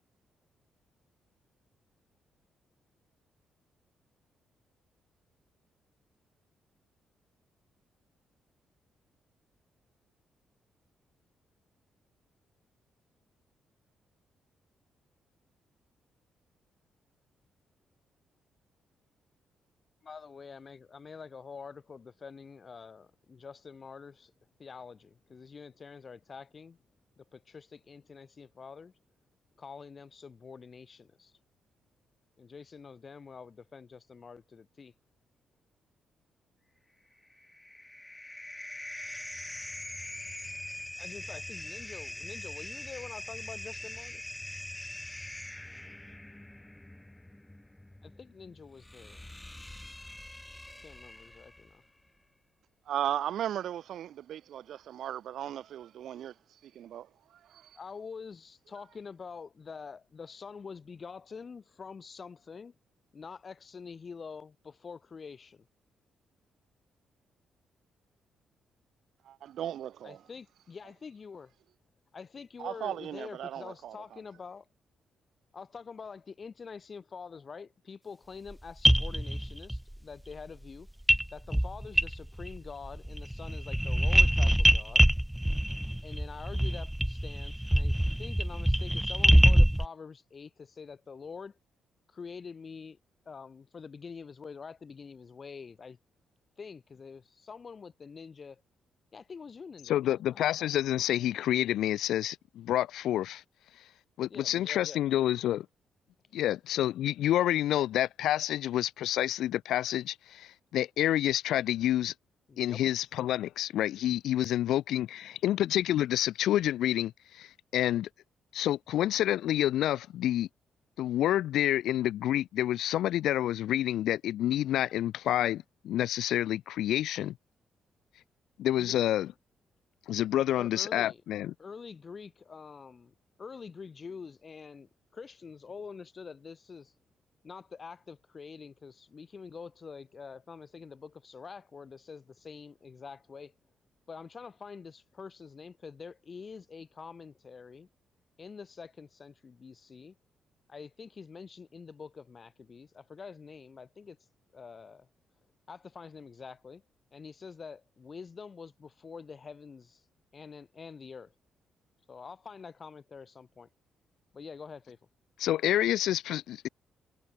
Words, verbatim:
By the way, I make I made like a whole article defending uh, Justin Martyr's theology because these Unitarians are attacking the patristic ante-Nicene fathers, calling them subordinationists. And Jason knows damn well I would defend Justin Martyr to the T. I just I think Ninja Ninja, were you there when I was talking about Justin Martyr? I think Ninja was there. I can't remember exactly now. Uh, I remember there was some debates about Justin Martyr, but I don't know if it was the one you're speaking about. I was talking about that the Son was begotten from something, not ex nihilo before creation. I don't recall. I think, yeah, I think you were. I think you were probably in there, there because I, I was talking about. I was talking about like the ante-Nicene fathers, right? People claim them as subordinationists, that they had a view that the Father's the supreme God and the Son is like the lower type of God. And then I argue that stance, and I think, if I'm not mistaken, someone quoted Proverbs eight to say that the Lord created me um, for the beginning of His ways, or at the beginning of His ways. I think, because there was someone with the Ninja. Yeah, I think it was you, Ninja. So the, the passage doesn't say He created me; it says brought forth. What, yeah, what's interesting yeah, yeah. though is, uh, yeah. So you you already know that passage was precisely the passage that Arius tried to use in yep. his polemics, right? He he was invoking, in particular, the Septuagint reading, and so coincidentally enough, the the word there in the Greek, there was somebody that I was reading that it need not imply necessarily creation. There was a there's a brother on this early, app, man. Early Greek, um, early Greek Jews and Christians all understood that this is not the act of creating, because we can even go to, like, uh, if I'm not mistaken, the book of Sirach, where this says the same exact way. But I'm trying to find this person's name, because there is a commentary in the second century B C. I think he's mentioned in the book of Maccabees. I forgot his name, but I think it's, uh, I have to find his name exactly. And he says that wisdom was before the heavens and and the earth. So I'll find that commentary at some point. But yeah, go ahead, Faithful. So Arius is...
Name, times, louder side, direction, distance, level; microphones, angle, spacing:
voice 1, 20.0-24.3 24.6-26.8 27.2-28.9 29.6-31.4 32.4-34.9 41.0-44.2 48.0-49.3 50.8-51.8 57.8-62.7 63.1-65.6 70.0-71.5 72.1-74.7 75.5-80.9 81.3-85.0 86.0-91.6 92.1-93.0 93.3-96.0 96.6-98.6 99.1-100.5 104.3-105.0 112.5-112.8 114.5-114.6 128.8-129.0 130.5-131.2 131.6-137.0 137.4-143.5 144.1-147.9 148.4-150.1 150.7-155.1 155.7-156.8 157.1-160.1 160.3-161.3 162.1-163.7 164.3-165.0, left 5 dB, 45° left, 4.3 m, -46 dB
sound 1, 37.2-51.8, left 1 dB, 10° left, 2.1 m, -43 dB
voice 2, 52.9-56.3 56.6-57.1 57.5-57.8 69.3-70.2 72.6-74.0, right 10 dB, 70° right, 2.1 m, -36 dB
sound 2, 78.5-78.6 78.8-79.8 81.1-81.3 81.5-82.6 82.9-89.9, equal, 5° right, 1.7 m, -24 dB
voice 3, 99.9-103.4 104.2-105.7 106.3-112.1 112.6-118.1 118.5-120.5 121.0-127.4 128.6-129.3 130.1-131.5 165.4-166.7, left 13 dB, 75° left, 0.7 m, -28 dB
hypercardioid pair, 50°, 0 cm